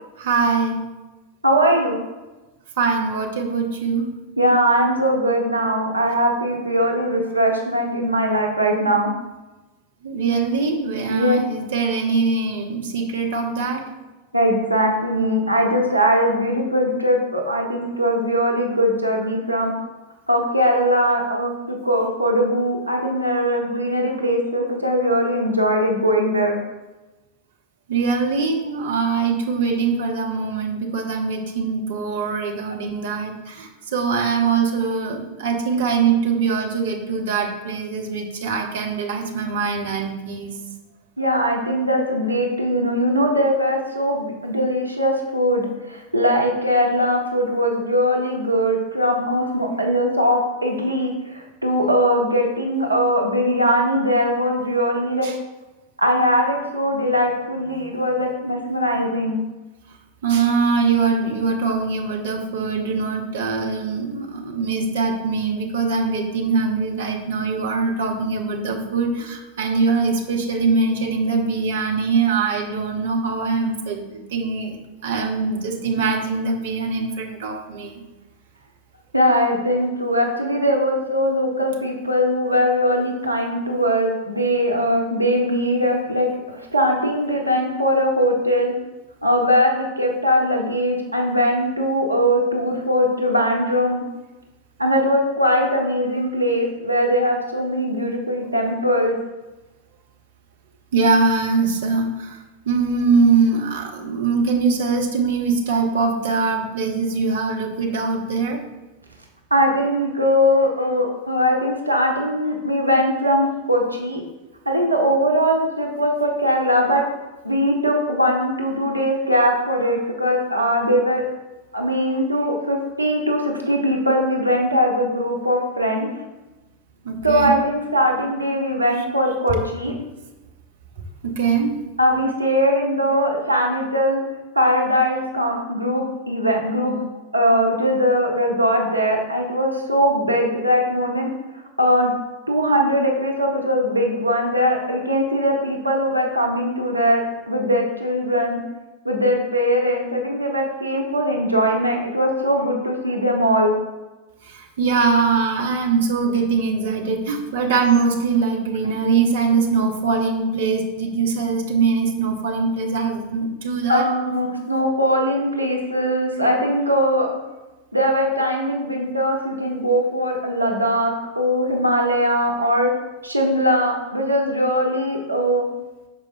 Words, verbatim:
Hi, How are you? fine. What about you? Yeah, I'm so good now. I have feel really refreshment in my life right now. Really? Uh, Yeah, is there any secret of that? yeah, exactly. I just had a beautiful trip. I think it was really good journey from uh, Kerala uh, to Ko- Kodagu. I think there are greenery places which I really enjoyed it going there. Really? I too waiting for the moment because I'm getting bored regarding that. So I'm also. I think I need to be also get to that places which I can relax my mind and peace. Yeah, I think that's a great to you know. You know there were so b- delicious food, like Kerala food was really good. From a small, uh, soft idli to uh, getting a biryani, there was really like I had it so delightfully. It was like mesmerizing. Ah, you are you are talking about the food. Do not um, miss that me because I'm getting hungry right now. You are talking about the food, and you are especially mentioning the biryani. I don't know how I am feeling. I am just imagining the biryani in front of me. Yeah, I think too. Actually, there was so local people who were really kind to us. They uh, they made us like starting. We went for a hotel uh, where we kept our luggage and went to a tour for Trivandrum, and that was quite amazing place where they have so many beautiful temples. Yes. Uh, mm, um, can you suggest me which type of the places you have looked out there? I think uh, uh, uh, I think starting we went from Kochi. I think the overall trip was for Kerala, but we took one to two days gap for it because uh, they were, I mean, to fifty to sixty people. We went as a group of friends. So Okay. I think starting day we went for Kochi. Okay. Uh, we stayed in the Sanital Paradise co- group event group, uh, which is the resort there. It was so big that more than uh, two hundred acres of it was big one. There we can see that people who were coming to there with their children, with their parents. I think they were came for enjoyment. It was so good to see them all. Yeah, I'm so getting excited. But I mostly like greeneries and the snow falling place. Did you suggest me any snow falling place? I'll do that. Uh, snowfalling places. I think. Uh, There were time in winters we can go for Ladakh, uh, Himalaya, or Shimla, which is really uh,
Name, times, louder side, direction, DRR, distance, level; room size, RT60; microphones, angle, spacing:
voice 1, 0.2-0.8 2.8-4.1 10.0-13.8 27.9-40.5 55.2-55.3 60.2-74.8 75.0-78.0 100.9-102.4 102.7-108.6 127.0-127.6 131.2-131.7 154.4-164.1, right 4 dB, 55° right, 2 dB, 1.0 m, -22 dB
voice 2, 1.4-2.0 4.4-9.1 11.1-11.4 14.3-19.7 20.3-26.6 41.2-55.3 56.0-59.4 79.1-88.7 89.2-94.0 94.8-99.2 109.5-114.2 114.7-117.0 117.4-121.2 121.7-126.1 127.2-129.9 132.0-134.2 134.5-137.0 137.3-141.3 141.8-142.1 142.5-148.6 149.0-153.7 163.9-167.4 167.9-172.9 173.2-175.7, equal, 85° right, 1 dB, 0.8 m, -20 dB
6.3 x 4.7 x 4.3 m, 1.1 s
figure-of-eight pair, 90°, 0 cm